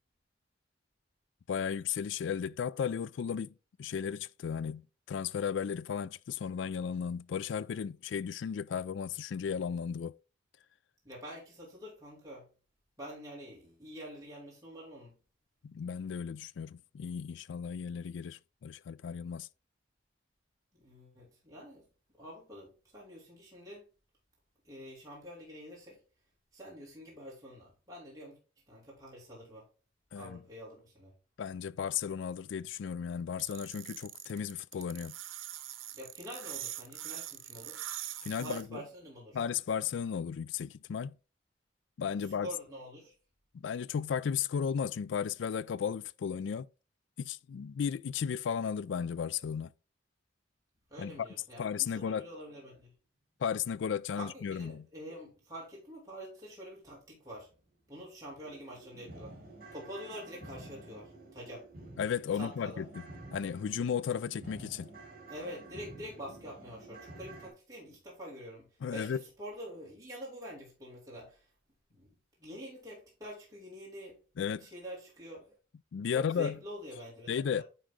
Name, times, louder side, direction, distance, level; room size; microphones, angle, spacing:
voice 1, 1.5-4.8 5.1-10.1 15.6-19.5 30.1-30.4 31.4-35.1 38.2-38.8 39.3-41.2 42.0-42.5 43.5-46.7 47.2-49.7 51.0-51.3 51.6-52.2 53.4-54.8 62.0-63.0 63.3-64.9 68.8-69.2 74.4-74.7 75.9-76.6 77.3-77.6, left 7 dB, 70° left, 0.3 m, -34 dB
voice 2, 11.0-12.5 13.0-15.1 20.7-21.8 22.1-23.8 24.6-26.0 26.5-28.4 28.7-29.7 30.1-31.1 35.9-37.8 38.4-39.4 42.2-43.1 50.9-52.9 54.2-57.5 57.9-59.3 59.7-61.7 62.3-62.8 65.3-71.5 71.9-72.1 72.4-74.2 74.6-75.6 76.1-77.6, equal, 20° right, 2.7 m, -46 dB
sound 1, 33.4-38.6, right 13 dB, 90° right, 0.8 m, -42 dB
sound 2, 57.5-57.6 58.0-58.1 58.4-67.5, right 2 dB, 45° right, 3.2 m, -50 dB
9.8 x 3.9 x 3.7 m
head